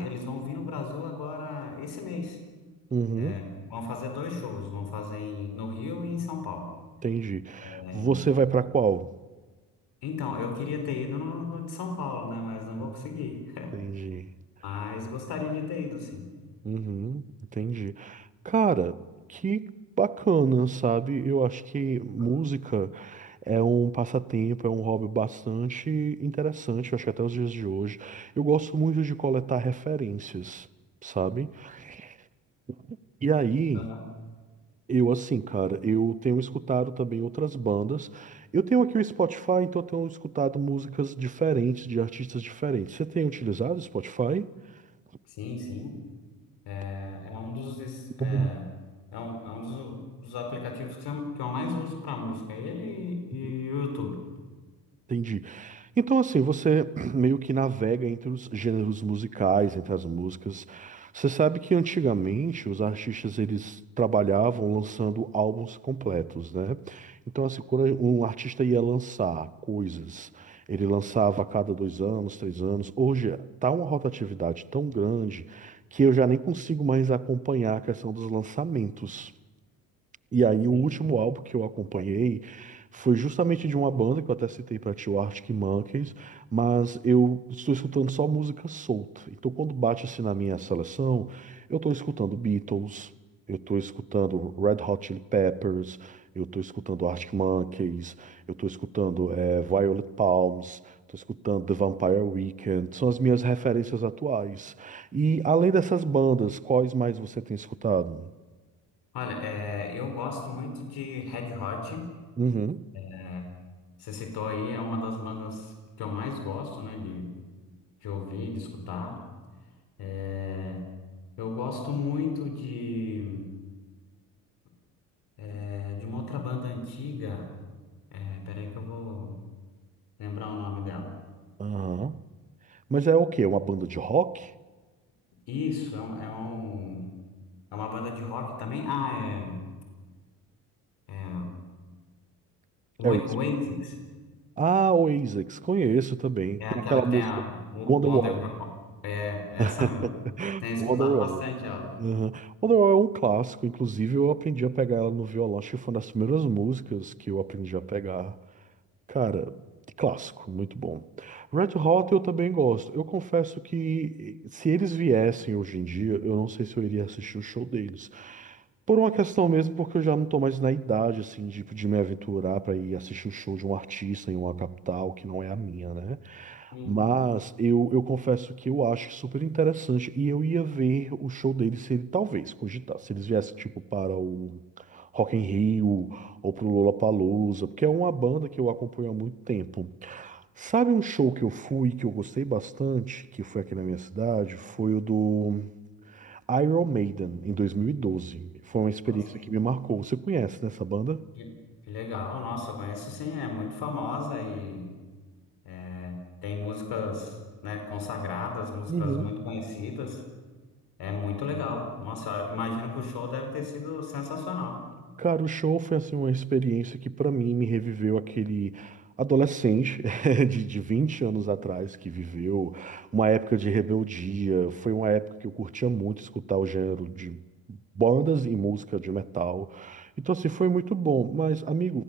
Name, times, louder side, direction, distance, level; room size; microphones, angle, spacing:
voice 1, 0.0-2.4 3.1-6.7 7.6-8.2 10.0-13.8 14.6-16.3 22.1-22.3 33.7-34.0 45.4-46.0 46.7-48.7 49.1-54.2 80.7-80.8 109.1-112.1 112.9-113.5 114.0-117.3 118.0-119.2 120.0-120.9 121.4-123.5 125.4-127.5 128.1-129.4 130.2-131.1 135.5-137.1 137.7-139.7 141.1-141.5 143.0-144.0 146.6-148.7 149.0-150.2 150.6-151.9 176.7-177.1 199.0-199.2 201.4-201.5 201.9-205.0 205.6-207.4 207.6-210.2 211.0-214.8, left 4 dB, 65° left, 4.9 m, -34 dB
voice 2, 2.9-3.4 7.0-9.1 12.8-12.9 13.7-14.3 16.6-17.2 17.5-19.0 19.3-30.7 31.0-32.1 33.2-33.9 34.9-44.5 48.2-48.6 55.1-79.3 80.3-93.1 93.5-108.3 112.4-112.9 131.6-132.2 132.9-134.5 143.0-143.2 144.6-146.6 146.9-147.2 147.9-148.4 149.6-150.0 150.4-151.4 152.0-158.4 159.1-159.6 160.0-168.6 168.9-184.6 184.9-195.7 196.1-201.2 208.9-209.3 215.2-227.4 227.7-232.0, right 6 dB, 20° right, 0.7 m, -27 dB
29.5 x 19.5 x 7.1 m
supercardioid pair, 90°, 41 cm